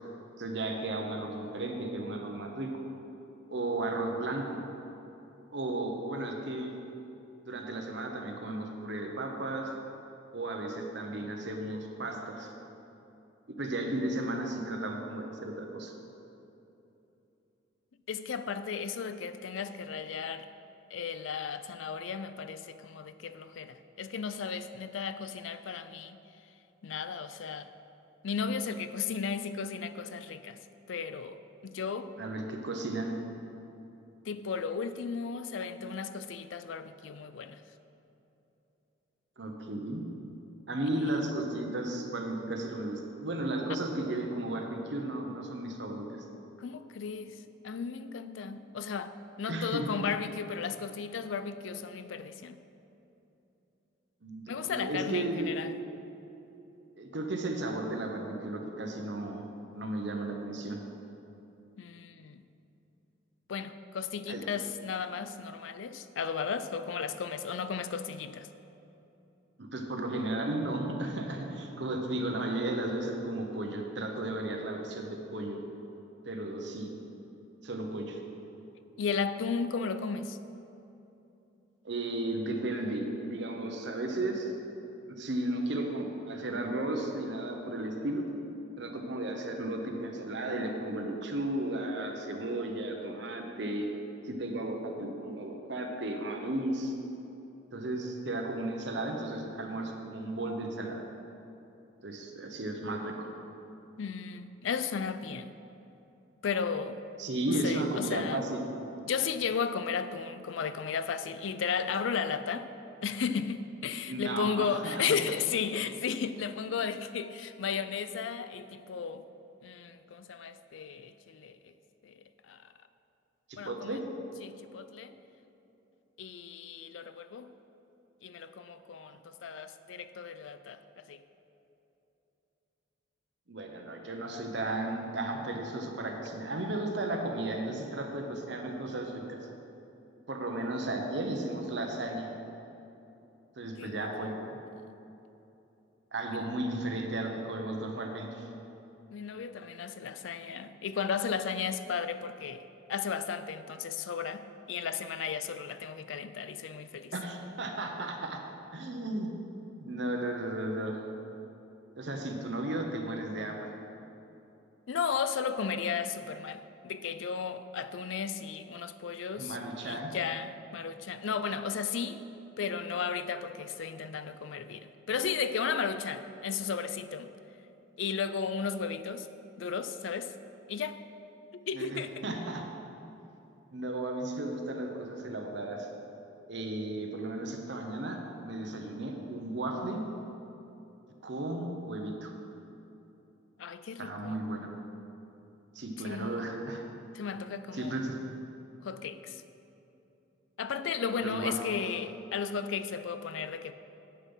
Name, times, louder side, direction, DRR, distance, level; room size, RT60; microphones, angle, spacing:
voice 1, 0.4-2.7 3.5-4.6 5.5-6.7 7.5-9.7 10.3-12.5 13.5-15.9 32.2-33.1 39.4-40.0 40.7-46.2 49.5-49.9 54.2-55.5 57.0-59.5 59.7-60.8 64.3-64.4 69.6-75.6 76.3-76.9 77.6-78.2 81.8-84.5 85.2-88.2 88.8-93.9 94.2-96.9 97.7-101.0 102.0-103.3 107.2-108.6 114.0-115.0 123.5-124.0 133.5-139.5 140.3-142.3 143.6-144.6 146.1-148.5 157.1-158.4 158.7-159.3 159.8-161.0 161.9-163.7 169.4-170.1 181.7-182.7 183.7-185.9 186.5-190.0 191.2-192.3 194.0-194.7 195.7-196.8 197.7-198.2 201.2-201.6, right 1 dB, 65° right, 3 dB, 1.0 m, -34 dB
voice 2, 18.1-20.5 20.9-26.2 26.8-27.7 28.2-30.6 30.9-32.1 34.3-37.6 40.9-41.0 46.6-47.4 47.6-49.1 49.4-52.6 54.5-55.7 61.8-62.4 63.5-68.5 79.0-80.4 104.0-105.5 106.4-107.0 107.5-108.4 109.1-112.7 113.0-119.2 119.6-121.7 122.0-122.1 122.5-122.6 123.5-124.0 124.4-125.1 126.2-127.5 128.2-130.8 131.1-131.2 143.8-144.3 146.3-146.4 149.1-152.6 152.9-157.1 164.9-172.2 172.6-177.3 178.0-179.3 179.6-180.3 180.7-181.0 181.5-182.2 193.6-194.4 196.0-196.4 197.1-198.0 198.8-199.4 200.6-203.7, left 6 dB, 80° left, 12 dB, 0.4 m, -34 dB
8.4 x 7.0 x 5.5 m, 2.9 s
head